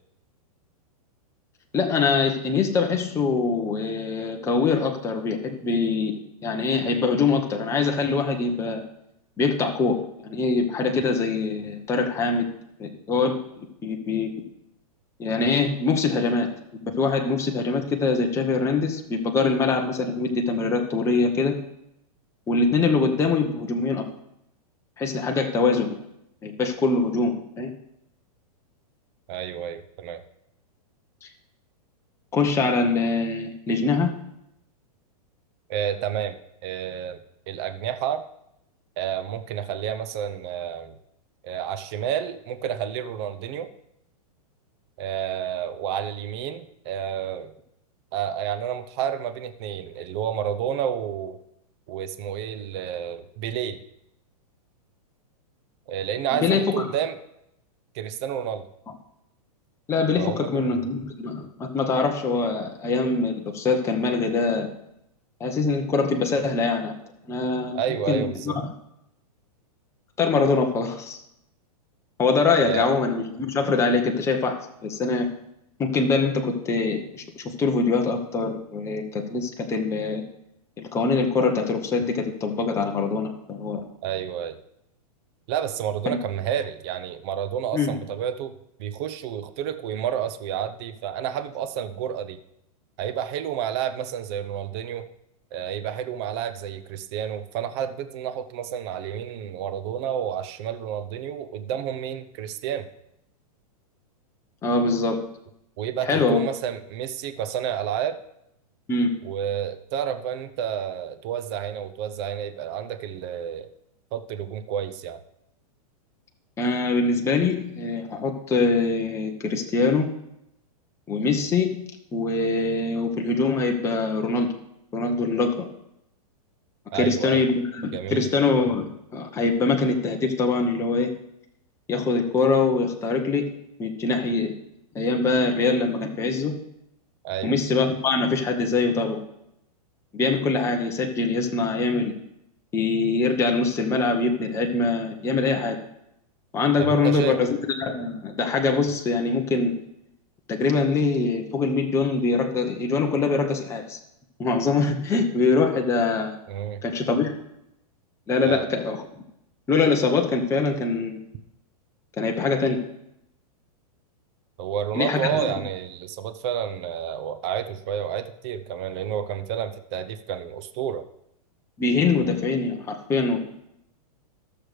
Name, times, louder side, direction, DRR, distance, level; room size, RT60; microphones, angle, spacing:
voice 1, 1.7-8.8 9.4-12.4 12.8-13.4 13.8-14.3 15.2-16.5 16.8-21.6 22.5-24.0 25.0-26.0 26.4-27.7 31.2-31.3 32.3-34.1 56.4-56.8 59.9-64.7 65.4-66.9 67.3-67.8 68.1-68.7 70.2-71.2 72.2-74.6 74.8-75.3 75.8-80.2 80.8-83.8 86.1-86.2 87.7-88.0 104.6-105.2 106.1-106.4 108.9-109.1 116.6-120.1 121.1-121.7 122.1-124.5 124.9-125.6 126.9-131.1 131.9-134.5 134.9-136.5 137.4-139.2 140.1-142.1 142.7-145.8 146.5-147.5 147.8-149.8 150.5-154.0 154.4-156.4 156.8-157.3 158.3-159.0 159.7-161.2 162.2-162.8 164.9-165.4 171.8-173.4, left 4 dB, 15° left, 3 dB, 0.9 m, -23 dB
voice 2, 29.3-30.2 35.7-36.4 36.6-38.2 39.0-41.0 41.4-43.7 45.0-47.5 48.1-51.4 51.9-53.8 55.9-57.2 57.9-58.7 60.2-60.8 67.7-68.6 72.6-72.9 84.0-84.6 85.5-88.5 88.8-92.4 93.0-95.1 95.5-102.9 105.8-108.2 109.2-113.7 114.1-115.2 126.9-127.4 127.9-128.3 137.2-137.5 146.8-147.4 156.5-156.8 158.4-158.7 164.6-171.1, right 9 dB, 45° right, 10 dB, 0.7 m, -30 dB
14.0 x 6.5 x 3.2 m, 0.81 s
hypercardioid pair, 140°, 20 cm